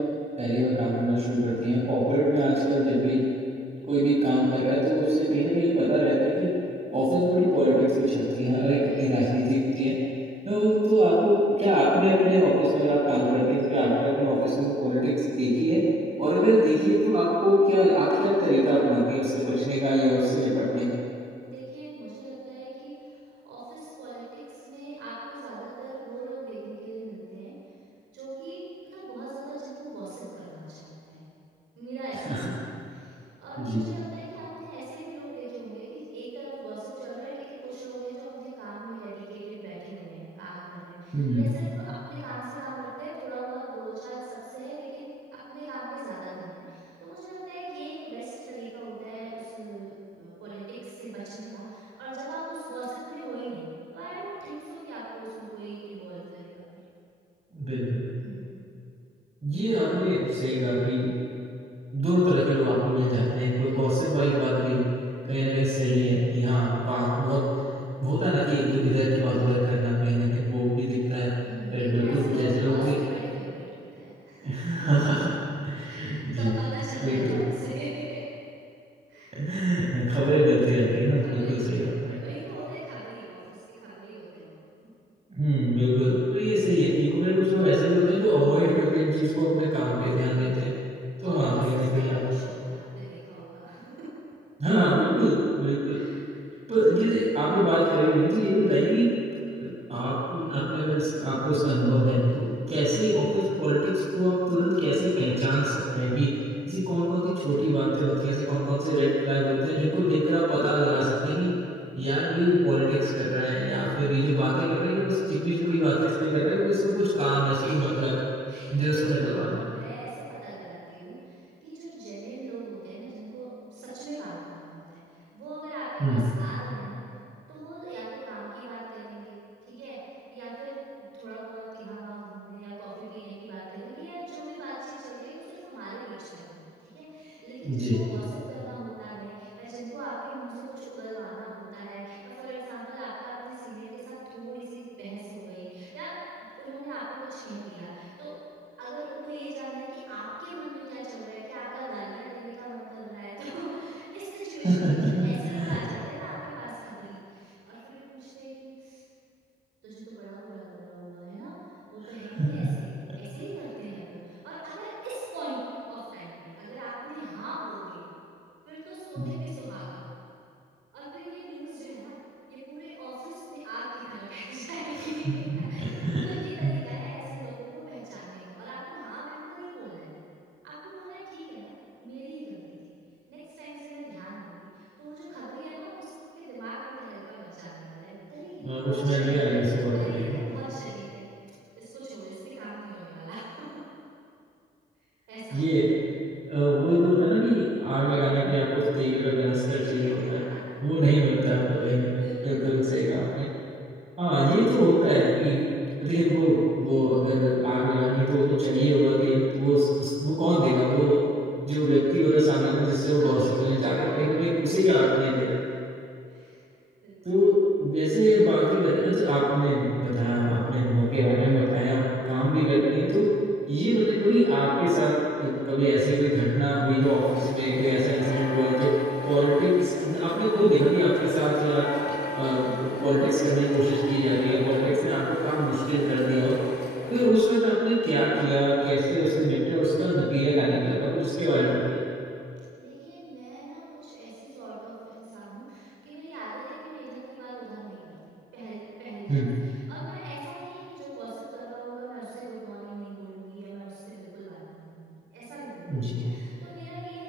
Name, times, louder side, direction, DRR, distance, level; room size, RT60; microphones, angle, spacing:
voice 1, 0.4-3.2 3.5-3.6 3.9-6.5 6.9-9.9 10.4-15.8 16.2-20.9 32.3-32.4 33.6-33.8 41.1-41.4 57.5-58.0 59.4-61.1 61.9-64.8 65.2-67.4 68.0-71.3 71.7-72.9 74.4-75.3 75.6-76.5 77.0-77.4 79.3-82.1 85.3-90.7 91.2-92.2 94.6-96.0 96.7-99.1 99.6-106.3 106.6-111.5 112.0-118.1 118.7-119.6 126.0-126.2 137.6-138.0 154.6-155.7 162.4-162.7 169.2-169.3 175.5-176.2 176.6-176.8 188.6-190.4 195.5-195.9 196.5-200.4 200.8-203.5 204.2-205.6 206.0-211.2 211.6-215.6 217.2-223.3 223.7-228.9 229.2-231.8 232.3-236.5 237.1-242.0 249.3-249.5 255.9-256.2, equal, 35° right, -6 dB, 6.5 m, -23 dB
voice 2, 8.8-9.2 16.4-16.5 21.5-23.2 23.4-27.5 28.1-31.2 31.8-53.7 53.9-56.6 58.2-58.4 63.6-63.7 71.4-74.8 75.8-78.2 79.1-79.4 81.2-84.6 90.3-90.6 91.2-94.1 95.9-96.3 96.9-97.0 102.4-102.6 116.5-116.6 117.6-118.0 118.5-127.2 127.5-129.4 129.6-130.0 130.3-130.8 131.1-148.3 148.8-159.0 159.8-165.6 165.9-168.1 168.6-170.0 170.9-172.2 172.5-180.1 180.6-181.7 182.0-182.9 183.3-191.2 191.7-193.8 195.3-195.6 199.7-200.8 201.7-202.9 213.1-213.6 214.0-214.7 216.3-216.6 217.0-217.2 242.8-257.2, right 2 dB, 90° right, -6 dB, 5.6 m, -40 dB
sound 1, 227.0-237.3, left 3 dB, 60° left, 2.6 m, -36 dB
19.5 x 18.5 x 7.7 m, 2.5 s
supercardioid pair, 55°, 19 cm